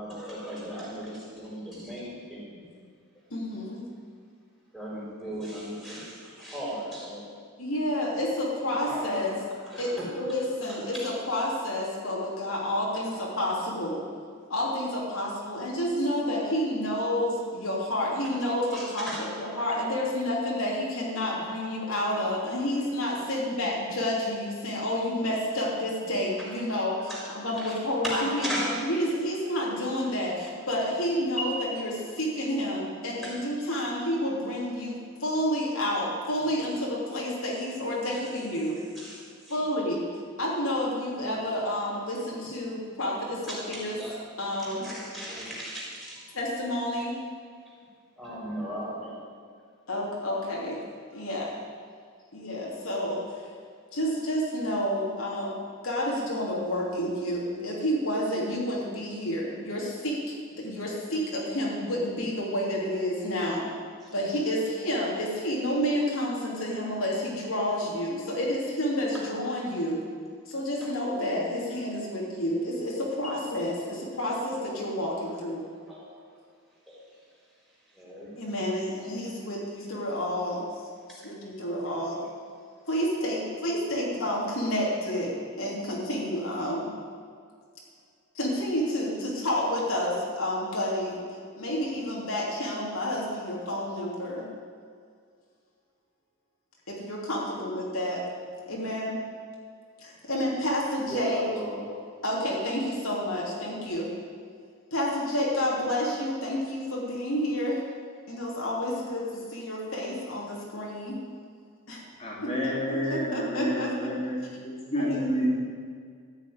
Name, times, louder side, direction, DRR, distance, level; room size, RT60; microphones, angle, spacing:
voice 1, 0.0-2.7 3.3-3.4 4.7-7.2 8.6-9.3 9.7-10.1 10.7-10.8 18.7-19.2 27.1-27.8 28.0-28.7 31.4-31.5 33.2-33.3 38.1-38.2 38.9-39.6 41.2-41.4 42.4-42.5 43.4-44.2 44.6-46.2 48.2-49.2 64.0-64.1 64.6-64.7 70.8-70.9 73.2-73.3 74.7-74.8 75.3-75.4 75.9-76.2 76.9-77.0 77.9-78.3 101.1-101.9, equal, ahead, -7 dB, 4.5 m, -37 dB
voice 2, 3.3-3.8 7.6-9.4 9.8-14.0 14.5-27.0 27.3-38.8 39.5-40.0 40.4-44.0 44.4-44.9 46.3-47.2 49.9-50.8 51.1-51.5 52.3-53.5 53.9-55.6 55.8-60.2 60.6-63.7 64.1-70.0 70.5-75.6 78.4-80.6 81.2-82.2 82.9-86.9 88.3-91.2 91.5-94.5 96.9-98.3 98.7-99.3 100.0-101.5 102.2-104.1 104.9-107.8 108.3-111.2 111.9-112.0 112.4-114.1 115.0-115.5, left 1 dB, 75° left, -4 dB, 3.1 m, -29 dB
voice 3, 112.2-115.5, equal, 30° left, -4 dB, 3.2 m, -30 dB
13.5 x 7.0 x 9.4 m, 2.1 s
head